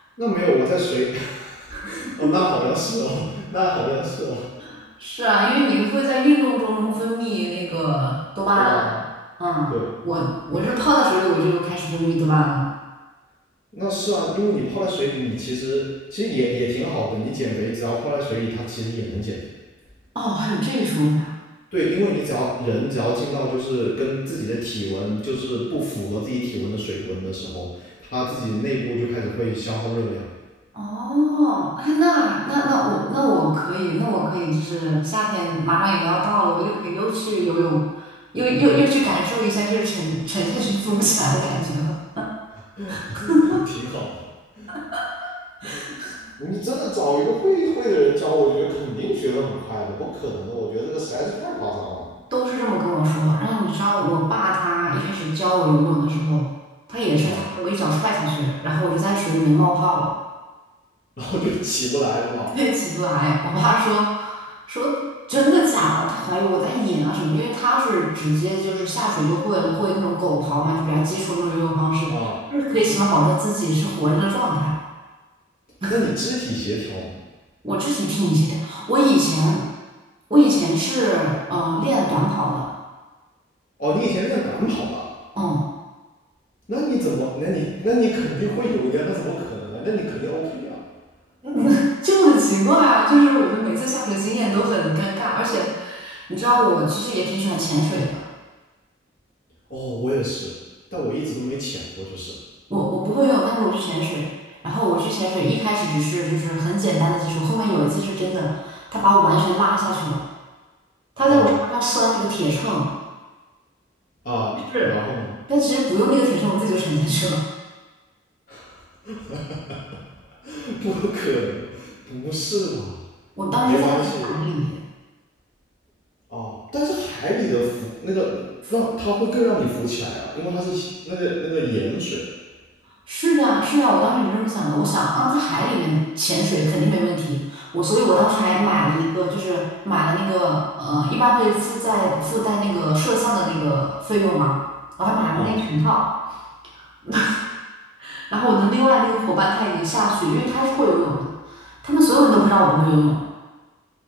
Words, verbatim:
那没有我在水，哦，那好像是哦，那好像是哦，是啊，因为你会在运动中分泌那个多巴胺。多巴胺，嗯，对，我我是泡在水里我就开始分泌多巴胺了。那是啊，因为你泡在水里，你其实其实也也挺好的，你减肥只要泡在水里，它其实也能减肥。哦，还有这一说法。对，因为你只要人只要进到就是跟自己的体温就是不符合自己体温的水温的时候，它自己内部就开始会消耗热量。哦，哎，那那那我那我可以，那我可以就是夏天马上也要到了，我就可以又去游泳，又又又去感受一下这个沉沉下去浮不起来的感觉了。挺好。你真的找一个会会的人教，我觉得肯定学得很快的，不可能的，我觉得这个实在是太夸张了。都是这么跟我说。然后你知道我爸他一开始教我游泳的时候，他也是啊，我一脚踹下去，然后我就在水里面冒泡了。然后就起不来了嘛。对，起不来。我爸说说真的假的？他怀疑我在演啊什么，因为他是直接就是下水就会了，会那种狗刨嘛，就比较基础的那种游泳方式，啊，就是可以起码保证自己是活着的状态。那你肢体协调吗？我肢体挺协调，我以前我以前是呃练短跑的。哦，你以前练短跑的，嗯。那你怎么？那你那你肯定会有一点，那怎么可能呢？那你肯定 OK 啊。嗯，就很奇怪啊，就是我们每次下水经验都很尴尬，而且你知道我其实也挺喜欢潜水的。哦，我也是，但我一直都没潜过，就是。我我不会游泳，但是我去潜水。然后我去潜水，一开始只是就是很简单的技术，后面有一次是真的，他把我完全拉下去了，他在我身哦，上拴这个铁秤，啊，然后呢？但其实不用那个铁秤，我自己就沉下去了。不可能，不是吧？我当时在没关系。海里。哦，但是海里的浮那个让它会更让你浮起来啊，因为它是那个那个盐水。是的呀，是的，我当时也是这么想的。我想啊，在海里面潜水肯定没问题。我所以，我当时还买了一个，就是买了那个呃，一般会附在附带那个摄像的那个费用嘛，我还买了那个啊，全套。然后我的另外那个伙伴他已经下去，因为他是会游泳的，他们所有人都不知道我不会游泳。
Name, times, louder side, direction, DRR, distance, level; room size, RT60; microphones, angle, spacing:
voice 1, 0.2-4.5 8.6-9.0 9.7-9.9 13.7-19.4 21.7-30.3 42.8-43.4 43.7-44.2 44.6-44.7 45.6-45.8 46.4-52.1 57.2-57.4 61.2-62.5 72.1-72.3 75.9-77.1 83.8-85.1 86.7-90.8 99.7-100.5 100.9-102.4 111.3-111.5 114.2-115.3 118.5-118.8 119.0-120.0 120.4-122.9 123.7-124.3 126.3-128.4 128.7-132.2 145.3-145.6, equal, 50° left, -7 dB, 1.1 m, -24 dB
voice 2, 1.7-2.3 5.0-8.8 9.4-9.7 10.0-12.7 20.1-21.3 30.7-38.1 38.3-42.3 42.9-43.6 44.7-45.3 45.6-46.3 52.3-56.5 56.9-60.1 62.5-65.0 65.3-72.1 72.5-74.7 75.8-76.0 77.6-79.7 80.3-82.7 85.4-85.6 91.4-98.2 102.7-104.3 104.6-110.2 111.2-112.9 114.7-114.9 115.5-117.4 123.4-124.8 133.1-144.6 145.0-146.1 147.0-147.4 148.0-153.2, right 1 dB, 30° right, -4 dB, 0.7 m, -20 dB
3.4 x 2.5 x 3.3 m, 1.2 s
head